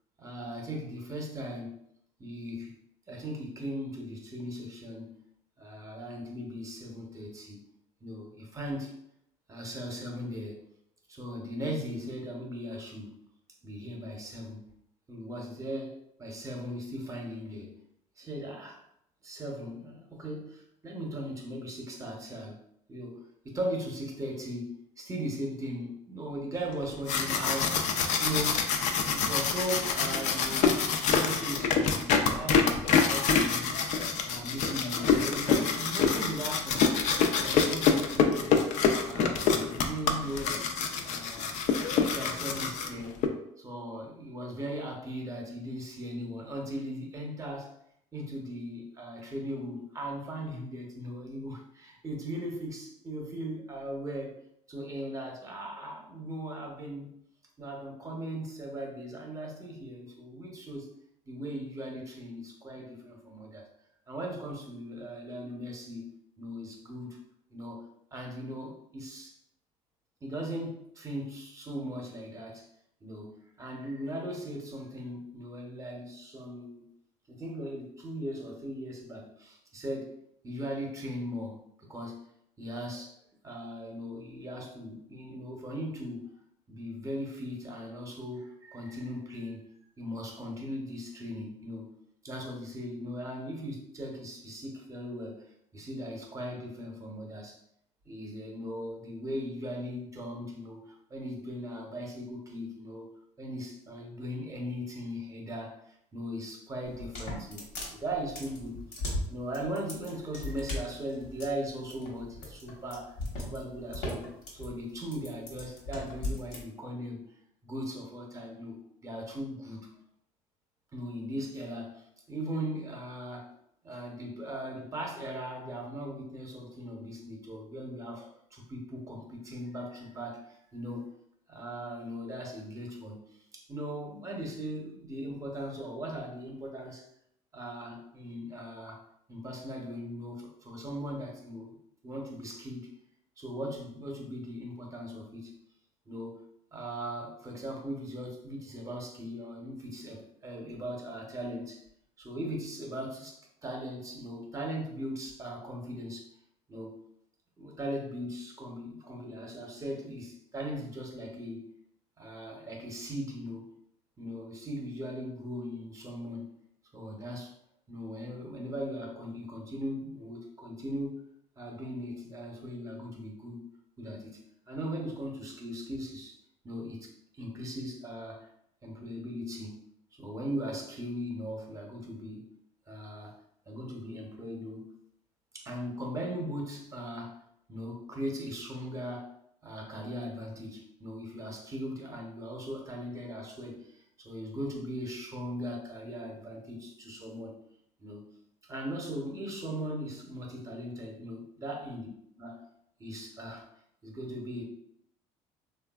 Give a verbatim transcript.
Uh, I think the first time he, I think he came to the training section uh, around maybe seven thirty. You know, he find ourselves seven there. So the next day he said that maybe I should be here by seven. He was there by seven. We still find him there. He said, ah, seven. Okay, let me turn it to maybe six thirty. Uh, you know, he turned it to six thirty. Still the same thing. No, the guy was running out. You know, it was so uh, you know, so he was very happy that he didn't see anyone until he enters into the uh, training room and find him that you know, you know it really feels you feel uh, well to him that ah, ah, you know, I've been you know, I've been coming several days and you are still here. So which shows the way you usually train is quite different from others. And when it comes to uh, Lionel Messi, you know, it's good, you know, and you know, it's he doesn't think so much like that, you know. And Ronaldo said something, you know, like some, I think like two years or three years back. He said he usually train more because he has, uh, you know, he has to, you know, for him to be very fit and also continue playing, he must continue this training, you know. That's what he said, you know. And if you check his physique very well, you see that it's quite different from others is uh, you know the way he usually jumped, you know, when he's doing a bicycle kick, you know, when he's uh, doing anything header, you know, it's quite different. The guy is really good. You know, and when, when it comes to Messi as well, the guy is also what super super good as well. So the two they are just that's the reason why we call them goats of all time. You know, they are too good you know, in this era. Even uh, uh, the, uh, the past era, they have not witnessed something of this nature where we have two people competing back to back. You know, uh, you know that's a great one. You know, when they say the importance or what are the importance uh, in uh, in personal development, you know, for, for someone that you know you want to be skilled. So what should, what should be the importance of it? You know, uh, for example, if it's just if it's about skill or if it's uh, uh, about uh, talent. So if it's about s- talent, you know, talent builds uh, confidence. You know, talent builds com- confidence. As I've said, is talent is just like a uh, like a seed. You know, you know, seed usually grow in someone. So that's you know, whenever, whenever you are con- you continue you continue uh, doing it, that's when you are going to be good good at it. And then when it comes to skills, skills is you know it increases uh, employability. So when you are skilled enough, you are going to be uh, you are going to be employable and combining both uh, you know creates a stronger uh, career advantage. You know, if you are skilled and you are also talented as well, so it's going to be a stronger career advantage to someone. You know, and also if someone is multi-talented, you know that in uh, is uh, is going to be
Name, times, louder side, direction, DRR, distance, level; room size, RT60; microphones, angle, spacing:
voice 1, 0.2-1.8 2.2-2.7 3.1-5.2 5.6-7.6 8.0-8.9 9.5-10.6 11.1-13.1 13.6-14.6 15.1-17.7 18.2-18.8 19.2-22.5 22.9-27.8 28.2-28.6 29.1-33.8 34.2-36.9 37.3-38.5 39.0-40.8 41.0-41.5 42.0-43.2 43.6-47.7 48.1-54.3 54.7-57.1 57.6-60.9 61.3-63.7 64.1-66.1 66.4-67.2 67.5-67.8 68.1-69.4 70.2-72.7 73.0-76.8 77.3-80.1 80.4-82.2 82.6-83.2 83.4-86.3 86.7-89.7 90.0-91.9 92.2-95.5 95.7-97.6 98.1-103.1 103.4-107.6 107.9-117.2 117.6-119.9 120.9-123.5 123.8-131.0 131.5-137.1 137.5-139.0 139.3-141.8 142.0-142.9 143.4-145.5 146.1-146.4 146.7-151.8 152.2-156.3 156.7-157.0 157.6-161.7 162.2-163.7 164.2-166.4 166.9-167.5 167.9-171.2 171.6-173.7 174.0-174.4 174.7-176.4 176.6-178.5 178.8-179.8 180.2-182.4 182.9-183.3 183.7-184.9 185.5-187.4 187.7-189.3 189.6-197.5 198.0-198.2 198.7-202.1 202.4-202.6 203.0-203.6 204.0-204.6, equal, 25° right, 0 dB, 0.7 m, -38 dB
sound 1, 26.8-43.3, left 5 dB, 65° left, 0.4 m, -26 dB
sound 2, 106.9-116.6, left 1 dB, 80° left, 1.1 m, -37 dB
3.2 x 2.3 x 2.3 m, 0.75 s
cardioid pair, 115°, 13 cm